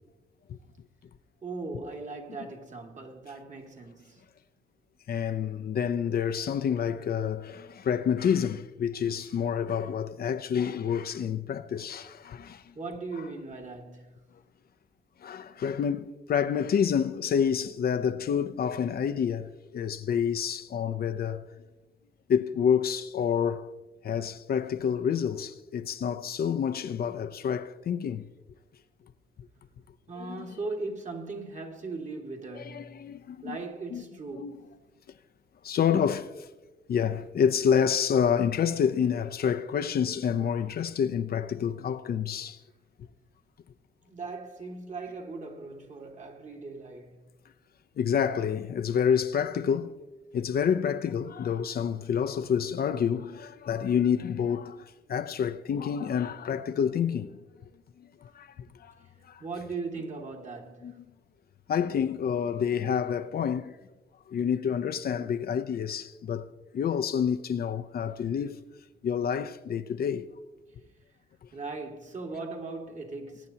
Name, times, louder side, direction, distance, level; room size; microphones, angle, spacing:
voice 1, 1.4-4.2 12.7-14.2 30.1-33.1 33.4-34.7 44.1-47.3 59.4-61.0 71.5-73.5, right 3 dB, 40° right, 2.2 m, -39 dB
voice 2, 5.1-12.7 15.2-21.5 22.3-23.7 24.0-28.3 30.2-30.6 32.6-33.6 33.9-34.0 34.3-34.6 35.6-36.5 36.9-42.6 48.0-50.0 50.3-57.4 58.2-58.5 58.8-58.9 59.3-59.4 60.8-60.9 61.7-63.8 64.3-66.5 66.7-68.6 69.0-70.3, left 7 dB, 50° left, 0.6 m, -28 dB
21.0 x 9.3 x 2.9 m
cardioid pair, 90°, 20 cm